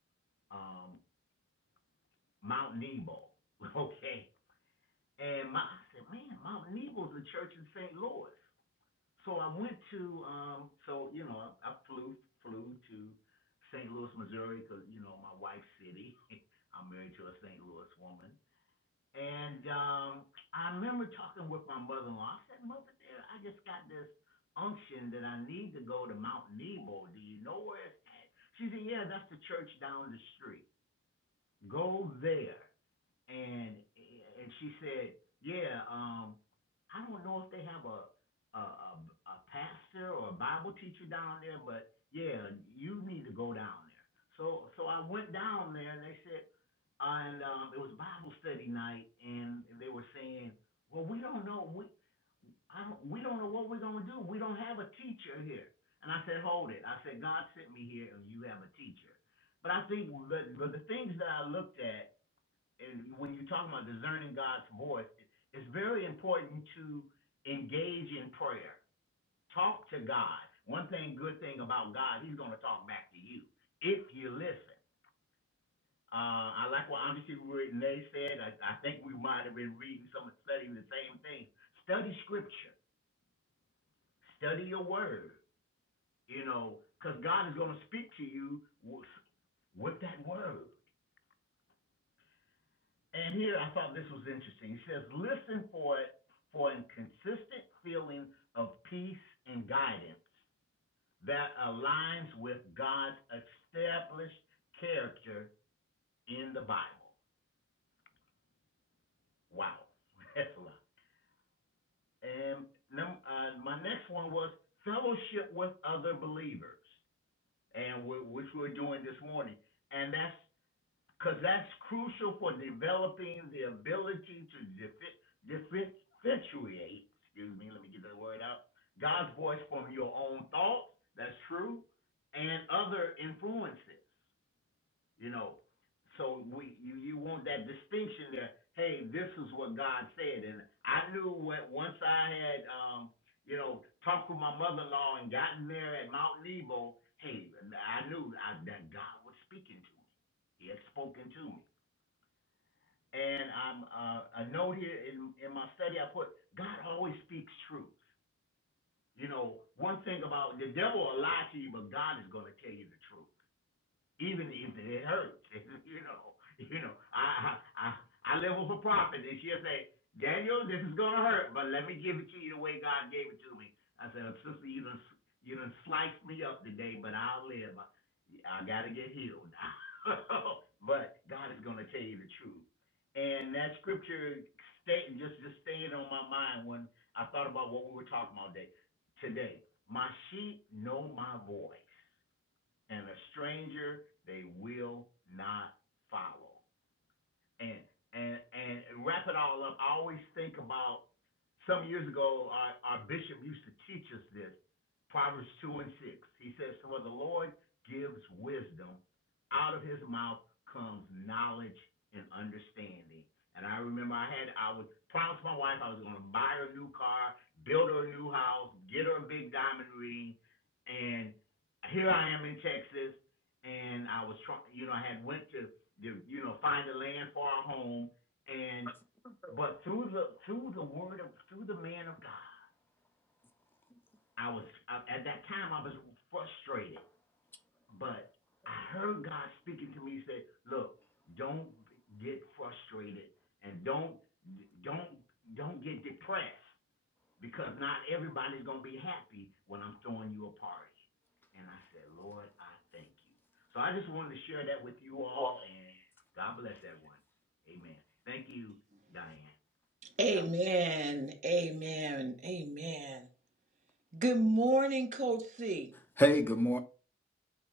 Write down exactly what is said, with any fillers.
um, Mount Nebo, okay? And my, I said, man, Mount Nebo's a church in Saint Louis. So I went to, um, so, you know, I flew flew to Saint Louis, Missouri, because, you know, my wife's city. I'm married to a Saint Louis woman. And um, I remember talking with my mother-in-law. I said, Mother dear, I just got this unction that I need to go to Mount Nebo. Do you know where it's at? She said, yeah, that's the church down the street. Go there. And and she said, yeah, um, I don't know if they have a, a, a, a pastor or a Bible teacher down there, but yeah, you need to go down there. So so I went down there, and they said, and um, it was Bible study night, and they were saying, well, we don't know, we I don't, we don't know what we're going to do. We don't have a teacher here. And I said, hold it. I said, God sent me here, and you have a teacher. But I think but, but the things that I looked at, and when you're talking about discerning God's voice, it's very important to engage in prayer. Talk to God. One thing, good thing about God, he's going to talk back to you if you listen. Uh, I like what Auntie Renee said. I, I think we might have been reading some, studying the same thing. Study Scripture. Study your Word. You know, because God is going to speak to you with, with that Word. And here I thought this was interesting. He says, listen for it for a consistent feeling of peace and guidance that aligns with God's established character in the Bible. Wow, that's a lot. And uh, my next one was fellowship with other believers, and we, which we're doing this morning. And that's because that's crucial for developing the ability to differentiate, excuse me, let me get that word out, God's voice from your own thoughts, that's true, and other influences. You know, so we you, you want that distinction there. Hey, this is what God said. And I knew what, once I had, um, you know, talked with my mother-in-law and gotten there at Mount Nebo, hey, I knew I, that God was speaking to me. He had spoken to me. And I'm uh, a note here in, in my study, I put, God always speaks truth. You know, one thing about the devil will lie to you, but God is going to tell you the truth. Even if it hurts, you know, you know, I I I live with a prophet, and she'll say, Daniel, this is gonna hurt, but let me give it to you the way God gave it to me. I said, sister, you done you done sliced me up today, but I'll live. I, I gotta get healed now. But God is gonna tell you the truth. And that scripture stayed just just stayed on my mind when I thought about what we were talking about today. Today, my sheep know my voice, and a stranger they will not follow. And and and wrap it all up, I always think about, some years ago, our, our bishop used to teach us this, Proverbs two and six. He says, for the Lord gives wisdom, out of his mouth comes knowledge and understanding. And I remember I had, I would promise my wife I was going to buy her a new car, build her a new house, get her a big diamond ring, and here I am in Texas, and I was trying, you know, I had went to, the, you know, find the land for our home, and but through the through the word of through the man of God, I was I, at that time I was frustrated, but I heard God speaking to me. He said, "Look, don't get frustrated, and don't don't don't get depressed, because not everybody's gonna be happy when I'm throwing you a party." And I said, Lord, I thank you. So I just wanted to share that with you all, and God bless everyone. Amen. Thank you, Diane. Amen. Amen. Amen. Good morning, Coach C. Hey, good morning.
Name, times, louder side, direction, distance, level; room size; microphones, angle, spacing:
voice 1, 0.5-1.0 2.4-3.3 3.6-4.3 5.2-8.3 9.2-12.2 12.4-13.2 13.6-16.4 16.7-18.4 19.1-24.1 24.6-28.3 28.5-30.6 31.6-32.7 33.3-35.1 35.4-36.4 36.9-38.1 38.5-41.9 42.1-43.9 44.4-46.5 47.0-50.6 50.9-51.9 52.4-55.7 56.0-59.1 59.6-62.1 62.8-65.1 65.5-67.1 67.4-68.8 69.5-73.5 73.8-74.6 76.1-81.5 81.9-82.7 84.2-85.4 86.3-89.2 89.7-90.7 93.1-96.1 96.5-100.2 101.2-104.4 104.7-105.5 106.3-107.1 109.5-109.8 110.2-110.8 112.2-114.6 114.8-116.8 117.7-119.6 119.9-120.4 121.2-125.1 125.4-125.9 126.2-127.0 127.4-128.6 129.0-130.9 131.2-131.8 132.3-134.0 135.2-135.6 136.1-143.1 143.5-149.8 150.6-151.6 153.1-157.9 159.2-163.3 164.2-169.9 170.1-173.7 174.0-175.2 175.4-177.9 178.3-182.6 183.1-186.9 187.1-188.7 189.2-189.6 189.9-191.8 192.9-195.7 196.1-196.6 197.6-197.8 198.1-201.0 201.6-204.5 205.1-207.5 207.8-209.0 209.5-211.9 212.1-213.2 213.5-220.4 220.9-221.3 221.8-223.2 223.6-225.7 226.0-228.1 228.5-228.9 229.5-232.7 234.4-237.1 237.9-238.3 238.7-240.9 241.3-241.7 242.1-243.3 243.6-244.2 244.4-246.7 247.4-250.9 251.5-253.1 253.7-255.9 256.4-257.2 257.7-258.0 258.3-258.8 259.1-259.5 260.3-260.5, left 3 dB, 80° left, 0.8 m, -39 dB
voice 2, 229.2-229.6 255.4-255.5 266.2-266.8, equal, 10° left, 0.7 m, -29 dB
voice 3, 260.2-263.3 264.1-265.9, right 1 dB, 45° right, 1.1 m, -32 dB
8.2 x 3.5 x 3.3 m
head